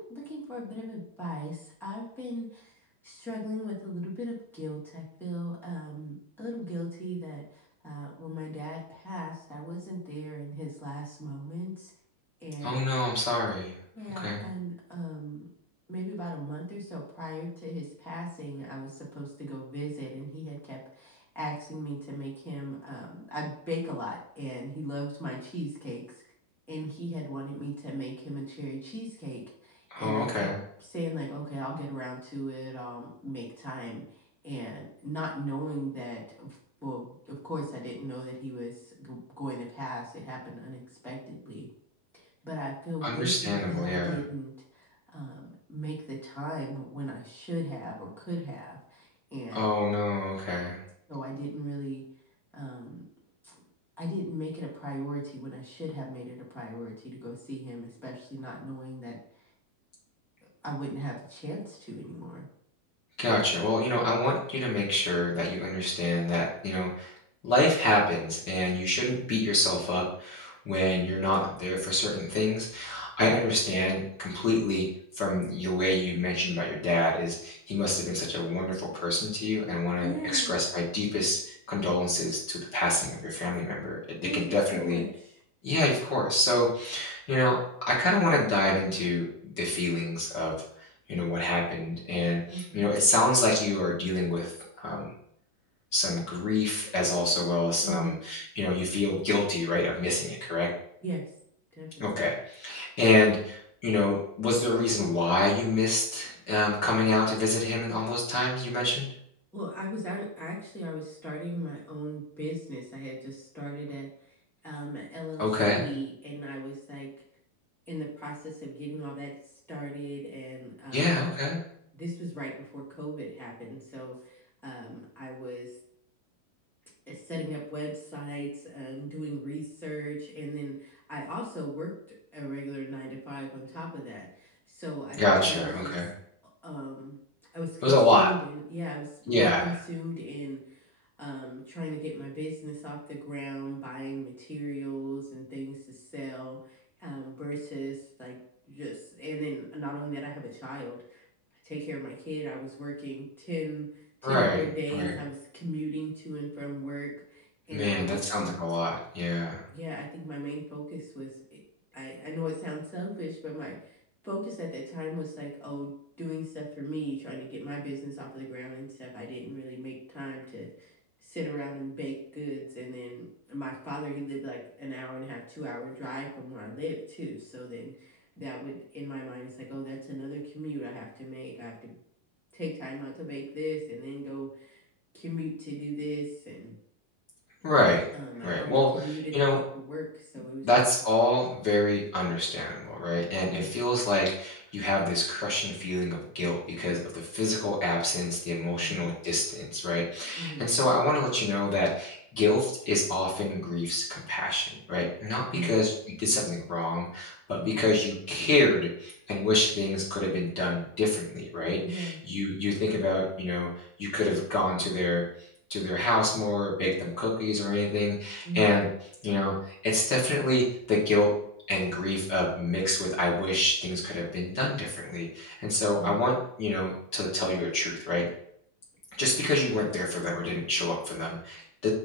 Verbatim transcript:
Looking for a bit of advice. I've been struggling with a little bit of guilt. I feel um, a little guilty that uh, when my dad passed, I wasn't there in his last moments. Oh And no, I'm sorry. yeah, Okay. and um, maybe about a month or so prior to his passing, I was supposed to go visit, and he had kept asking me to make him. Um, I bake a lot, and he loves my cheesecakes, and he had wanted me to make him a cherry cheesecake, and Oh, I okay. kept saying like, okay, I'll get around to it. I'll make time, and not knowing that. Well, of course, I didn't know that he was g- going to pass. It happened unexpectedly, but I feel guilty that Understandable, I yeah. didn't um, make the time when I should have or could have. And Oh no, okay. so I didn't really, um, I didn't make it a priority when I should have made it a priority to go see him, especially not knowing that I wouldn't have the chance to anymore. Gotcha. Well, you know, I want you to make sure that you understand that, you know, life happens and you shouldn't beat yourself up when you're not there for certain things. I understand completely from your way you mentioned about your dad is he must have been such a wonderful person to you, and I want to Yeah, express my deepest condolences to the passing of your family member. It, it can thank you so definitely, much. yeah, of course. So, you know, I kind of want to dive into the feelings of, you know, what happened. And, you know, it Okay. sounds like you are dealing with um, some grief as also well as some, Yes, you know, you feel guilty, right, of missing it, correct? yes, definitely. Okay. And, you know, was there a reason why you missed um, coming out to visit him all those times you mentioned? Well, I was ac- actually I was starting my own business. I had just started a um a L L Okay. C, and I was like in the process of getting all that started, and Yeah, um okay. this was right before COVID happened. So um I was uh, setting up websites, um, doing research, and then I also worked a regular nine to five on top of that. So I felt like I Gotcha. was Okay. just, um, I was It was a lot. consumed in, yeah, I was more Yeah. consumed in um, trying to get my business off the ground, buying materials and things to sell, um, versus like just, and then not only that, I have a child. I take care of my kid. I was working ten, ten hour Right. days. Right. I was commuting to and from work. And I Man, that was, sounds like a lot. Yeah. yeah, I think my main focus was, I, I know it sounds selfish, but my focus at that time was like, oh, doing stuff for me, trying to get my business off of the ground and stuff. I didn't really make time to sit around and bake goods. And then my father, he lived like an hour and a half, two hour drive from where I lived too. So then that would, in my mind, it's like, oh, that's another commute I have to make. I have to take time out to bake this and then go commute to do this. And Right. um, I Right. already Well, commuted you a know, lot for work, so it was just, that's all very understandable, right? And it yeah, feels like you have this crushing feeling of guilt because of the physical absence, the emotional yeah, distance, right? And mm-hmm, so I want to let you know that guilt is often grief's compassion, right? Not because mm-hmm, you did something wrong, but because you cared and wish things could have been done differently, right? yeah, You you think about, you know, you could have gone to their to their house more, baked them cookies or anything. mm-hmm, And you know, it's definitely the guilt and grief of mixed with I wish things could have been done differently. And so I want, mm-hmm, you know, to tell you a truth, right? Just because you weren't there for them or didn't show up for them, that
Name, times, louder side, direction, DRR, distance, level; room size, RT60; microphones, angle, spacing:
voice 1, 0.0-2.7 3.0-11.9 12.4-12.8 13.9-15.5 15.9-26.0 26.7-30.5 30.8-41.7 42.1-49.7 51.1-52.0 52.5-53.0 53.4-53.6 54.0-59.2 60.6-62.4 73.2-73.4 80.0-80.5 84.2-84.4 84.7-85.4 92.5-92.8 97.8-98.2 101.0-101.3 101.7-102.2 109.5-114.1 114.6-115.5 115.7-117.1 117.9-119.3 119.7-121.3 121.9-125.8 127.1-131.9 132.3-135.9 136.6-137.2 137.5-140.9 141.2-148.4 148.7-151.3 151.6-158.5 159.7-161.6 161.9-164.0 164.2-165.9 166.2-170.9 171.2-182.0 182.5-184.8 185.1-186.7 188.1-190.7 193.5-193.7 198.7-199.1 200.3-200.6 205.5-205.8 207.5-207.8 211.8-212.2 218.4-218.7 225.9-226.2 229.3-229.5, equal, 5° left, -7 dB, 0.4 m, -38 dB
voice 2, 12.6-13.7 14.2-14.4 29.9-30.6 43.0-44.2 49.5-50.8 63.2-67.1 67.4-74.9 75.1-84.0 84.3-85.0 85.6-87.6 87.9-89.3 89.5-90.5 91.1-95.1 95.9-100.7 102.0-109.1 115.4-115.8 120.9-121.6 135.2-136.1 137.8-138.3 139.3-139.7 154.2-154.6 154.9-155.1 157.7-159.6 187.6-188.0 188.4-189.6 190.6-205.9 206.2-218.9 219.2-221.3 221.7-228.2 229.2-231.9, left 2 dB, 50° left, -5 dB, 1.3 m, -27 dB
7.9 x 2.8 x 5.2 m, 0.66 s
omnidirectional pair, 4.0 m